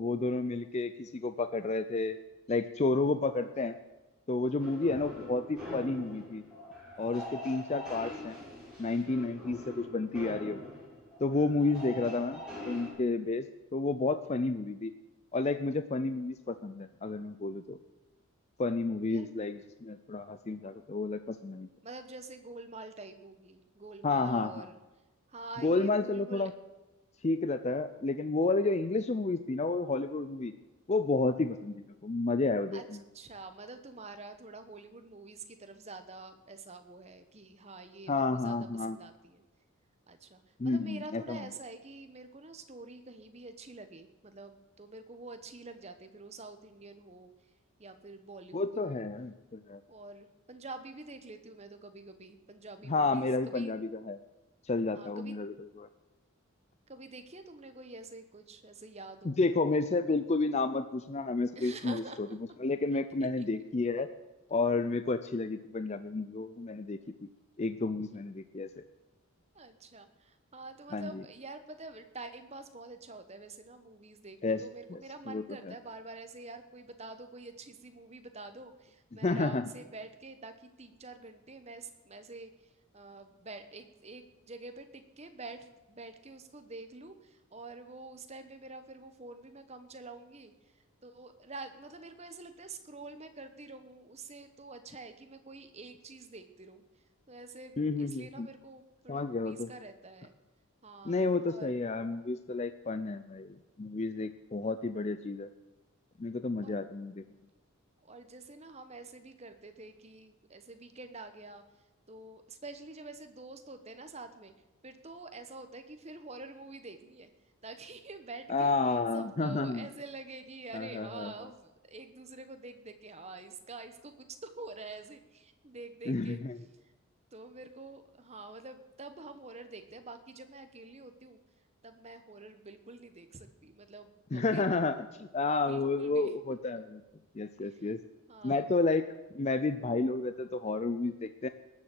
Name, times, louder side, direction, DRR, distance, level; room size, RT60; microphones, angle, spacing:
voice 1, 0.0-2.2 2.5-3.7 4.3-6.4 7.0-8.4 8.8-10.7 11.2-12.4 12.7-13.4 13.7-14.9 15.3-17.8 18.6-21.7 24.0-24.6 25.6-26.5 27.2-30.5 30.9-31.7 32.0-32.8 38.1-39.0 40.6-41.4 48.5-49.8 52.9-54.2 54.7-55.9 59.2-62.3 62.6-64.1 64.5-67.0 67.6-68.7 70.9-71.2 74.4-74.6 74.9-75.0 75.3-75.7 79.2-79.6 97.8-98.5 99.1-99.7 101.0-105.5 106.2-107.2 118.5-119.9 120.7-121.3 126.1-126.6 134.3-135.0 135.3-137.0 137.4-138.0 138.4-139.1 139.3-141.5, left 3 dB, 30° left, 11 dB, 0.4 m, -31 dB
sound 1, 4.6-12.9, left 1 dB, 5° right, 5.9 m, -44 dB
voice 2, 21.8-24.8 25.3-26.5 32.7-32.9 33.1-39.4 40.1-47.3 47.8-49.1 49.9-53.8 54.9-55.4 56.9-59.4 61.5-62.4 63.2-63.5 69.5-82.5 82.9-90.5 91.0-96.8 97.3-100.3 100.8-101.8 106.6-106.8 108.0-111.6 112.1-114.5 114.8-117.3 117.6-118.7 119.1-126.4 127.3-131.4 131.8-135.0 135.7-136.3 137.6-137.9 138.3-138.7, right 3 dB, 30° right, 9 dB, 1.1 m, -47 dB
19.0 x 7.3 x 7.8 m, 1.1 s
head